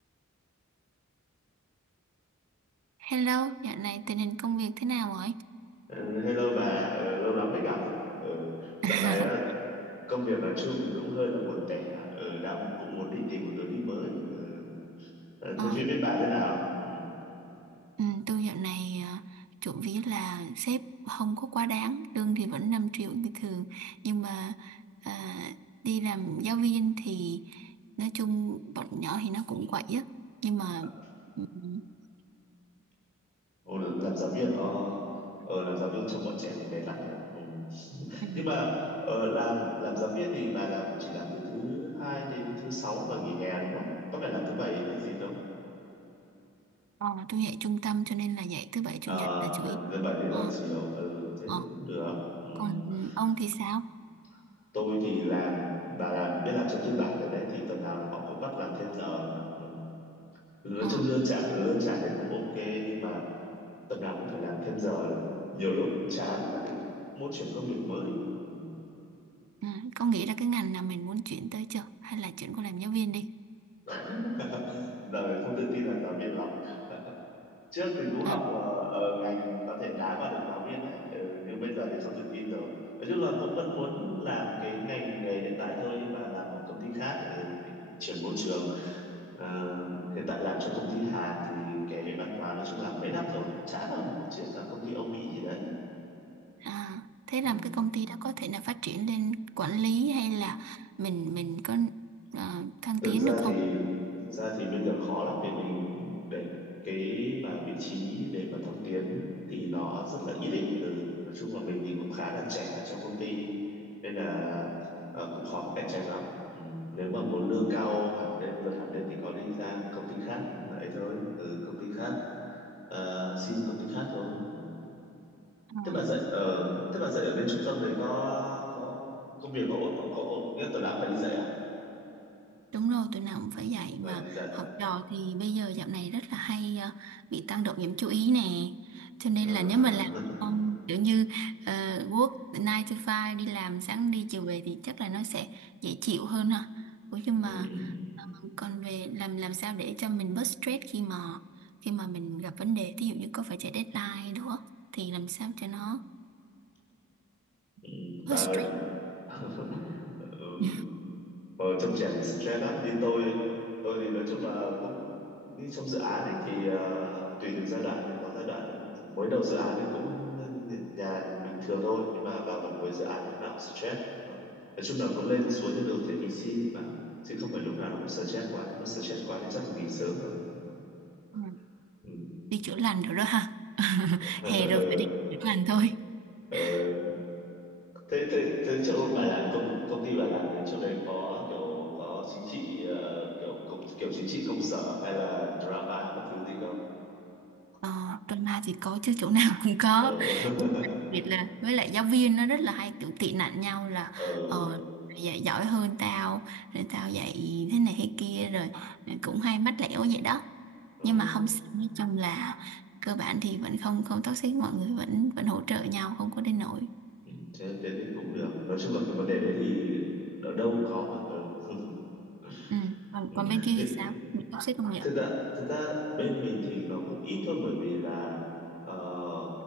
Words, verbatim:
Hello, dạo này tình hình công việc thế nào rồi? Ờ, Hello bà, ờ, lâu lắm mới gặp. Ờ, Dạo này á, công việc nói chung thì cũng hơi là buồn tẻ, ờ, đang cũng muốn đi tìm một hướng đi mới. Ờ, ờ, Ờ, Thế phía bên bà thế nào? Ừ. ừ, tôi dạo này uh, trộm vía là sếp không có quá đáng, lương thì vẫn năm triệu như thường, nhưng mà à, đi làm giáo viên thì nói chung bọn nhỏ thì nó cũng quậy á, nhưng mà ừ, Ồ, làm giáo viên, ờ, ờ, làm giáo viên trông bọn trẻ thì mệt lắm nhỉ. Ừ. ừ, Nhưng mà ờ, làm làm giáo viên thì bà làm chỉ làm từ thứ hai đến thứ sáu và nghỉ hè đúng không? Có phải làm thứ bảy hay gì không? ờ, tôi dạy trung tâm cho nên là dạy thứ bảy chủ nhật là chủ Ờ, yếu. Thứ bảy đến Ờ, giờ chiều, ừ, thế ờ, thì cũng được. Ừ. còn ông thì sao? Tôi thì làm, bà là biết làm trong tư bản rồi đấy, thì tuần nào họ cũng bắt làm thêm giờ mà. Ừ. Nói Ờ, chung lương trả lương trả thì cũng ok, nhưng mà tuần nào cũng phải làm thêm giờ, nhiều lúc cũng chán vậy, muốn chuyển công việc mới. Ừ. ừ, có nghĩ ra cái ngành nào mình muốn chuyển tới chưa? Hay là chuyển qua làm giáo viên đi? Giờ thì không tự tin làm giáo viên lắm. Trước thì cũng học ờ, ờ, ngành có thể ngái vào được giáo viên đấy, ừ, nhưng bây giờ thì không tự tin rồi. Nói chung là cũng vẫn muốn làm cái ngành nghề hiện tại thôi, nhưng mà làm ở công ty khác, ừ, để chuyển môi trường. Ờ, Hiện tại làm cho công ty Hàn thì cái văn hóa nói chung làm mấy năm rồi chán rồi, muốn chuyển sang công ty Âu Mỹ gì đấy. À, thế làm cái Ừ. công ty đó có thể là phát triển lên quản lý hay là mình mình có ờ, thăng thực tiến được ra không? thì thực ra thì bây giờ khó lắm, vì mình để cái mà vị trí để mà thăng tiến thì nó rất là ít ý. Ừ, nói chung là mình thì cũng khá là trẻ trong công ty, nên là ờ, cũng khó cạnh tranh lắm. Ừ. Nếu mà muốn lương cao hẳn lên, vượt hẳn lên thì có đi sang công ty khác mà ấy thôi. Ừ, công ty khác, ờ, xin công ty khác thôi. Ừ. À, Thế bà dạy ở thế bà dạy ở bên trung tâm đấy có có công việc có ổn không? Có ổn nghĩa tuần nào cũng phải đi dạy à? đúng rồi, tụi nào cũng phải dạy Phải mà đi dạy. học trò thì bây giờ dạo này rất là hay ờ, bị tăng động giảm chú ý nè. Cho nên là nếu mà làm Ờ. um, kiểu như ờ, work nine to five đi làm sáng đi chiều về thì chắc là nó sẽ dễ chịu hơn ha. Ủa nhưng Ừ. mà ờ, còn về làm làm sao để cho mình bớt stress khi mà khi mà mình gặp vấn đề, ví dụ như có phải chạy deadline đúng không? Thì làm sao cho nó Ừ. bớt Bà stress. ừ. Ờ, trông trẻ thì stress lắm, như tôi tôi thì nói chung là cũng đi trong dự án ấy thì ờ, tùy từng giai đoạn, thì có giai đoạn mới đầu dự án thì cũng nhàn bình thường thôi, nhưng mà vào gần cuối dự án lúc nào cũng stress. Ờ, nói chung là cũng lên xuống như đường thể nghỉ xin mà, chứ không phải lúc nào nó cũng stress quá, nếu mà stress quá thì chắc phải nghỉ sớm rồi. Ừ. Ừ. Đi chữa lành rồi đó ha. Hè rồi phải đi chữa lành thôi. Ờ, thế thế thế chỗ bà làm công công ty bà làm thì chỗ đấy có kiểu có chính trị, ờ, kiểu công, kiểu chính trị công sở hay là drama các thứ gì không? Ờ, drama thì có chứ, chỗ nào cũng có. Ờ. Nhưng mà đặc biệt là với lại giáo viên nó rất là hay kiểu tị nạnh nhau là Ờ. ờ, dạy giỏi hơn tao, rồi tao dạy thế này thế kia, rồi cũng hay mách lẻo vậy đó. Ừ. Nhưng mà không sao, nói chung là cơ bản thì vẫn không không toxic, mọi người vẫn vẫn hỗ trợ nhau, không có đến nỗi. Ừ. Thế, thế thì cũng được, nói chung là cái vấn đề đấy thì ở đâu cũng có mà. Ừ. Ừ. Còn, Ừ. còn bên kia thì Thế, sao, bị toxic không nhỉ? thực ra thực ra bên mình thì nó cũng ít thôi, bởi vì là ờ,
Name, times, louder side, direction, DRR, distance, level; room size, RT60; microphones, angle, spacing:
voice 1, 3.0-5.4 8.8-9.3 15.6-15.9 18.0-19.3 19.6-24.8 25.0-25.6 25.8-27.7 28.0-30.0 30.4-30.9 31.4-31.9 38.2-38.5 47.0-49.9 50.3-50.5 51.5-51.7 52.6-53.9 60.8-61.1 69.6-73.3 78.3-78.4 96.6-102.0 102.3-103.5 125.7-126.1 132.7-134.3 134.5-140.1 140.4-146.7 147.1-147.7 148.2-151.4 151.8-154.6 154.9-156.0 158.3-158.7 160.6-160.8 181.3-181.6 182.5-185.1 185.4-186.0 186.5-186.8 197.8-200.5 201.1-204.8 205.1-210.5 211.0-216.9 219.4-219.6 222.7-225.1, right 7 dB, 85° right, 18 dB, 0.4 m, -31 dB
voice 2, 5.9-7.9 8.2-9.4 10.1-14.7 15.0-15.1 15.4-17.1 33.6-35.0 35.5-45.4 49.1-53.2 54.7-59.9 60.6-63.2 63.9-65.2 65.5-66.8 67.1-68.7 73.9-77.1 77.7-82.7 83.0-89.0 89.3-95.7 97.4-97.8 103.0-103.8 104.2-106.5 106.8-113.5 114.0-114.7 115.1-122.2 122.5-124.8 125.8-131.5 133.6-134.5 139.4-140.2 147.4-148.0 157.8-158.8 159.3-161.1 161.6-163.4 163.8-165.1 165.4-174.4 174.8-176.9 177.2-180.3 182.0-182.3 184.4-185.1 186.5-187.1 188.1-196.8 200.0-200.9 204.2-204.7 211.0-211.5 217.3-221.9 222.4-222.7 223.3-223.9 225.0-228.4 228.8-229.5, left 1 dB, 40° left, -3 dB, 6.2 m, -33 dB
25.5 x 17.0 x 6.7 m, 2.9 s
head